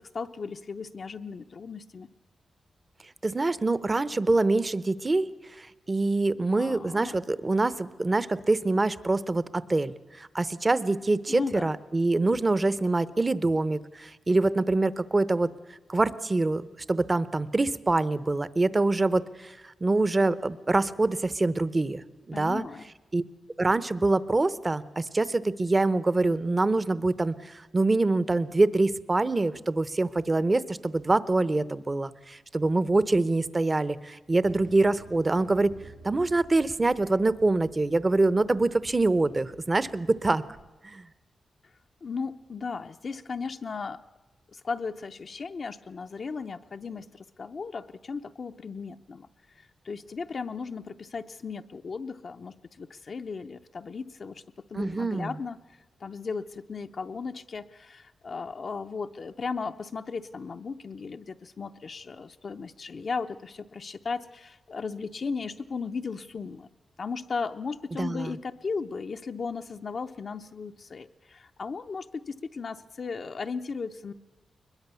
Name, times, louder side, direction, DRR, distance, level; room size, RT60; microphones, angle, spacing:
voice 1, 0.0-2.1 6.5-7.2 11.3-11.7 22.3-22.9 42.0-44.0 44.5-49.3 49.8-54.4 54.7-55.6 56.0-66.7 67.0-74.1, left 4 dB, 55° left, 6 dB, 0.7 m, -36 dB
voice 2, 3.2-5.3 5.6-15.5 15.9-22.6 23.1-23.2 23.6-35.7 36.0-40.4 40.8-41.0 54.7-55.4 68.0-68.4, right 2 dB, 30° right, 17 dB, 0.8 m, -25 dB
sound 1, 34.4-40.7, right 4 dB, 85° right, 2.1 m, -52 dB
21.5 x 21.0 x 6.9 m, 1.1 s
cardioid pair, 85°, 0 cm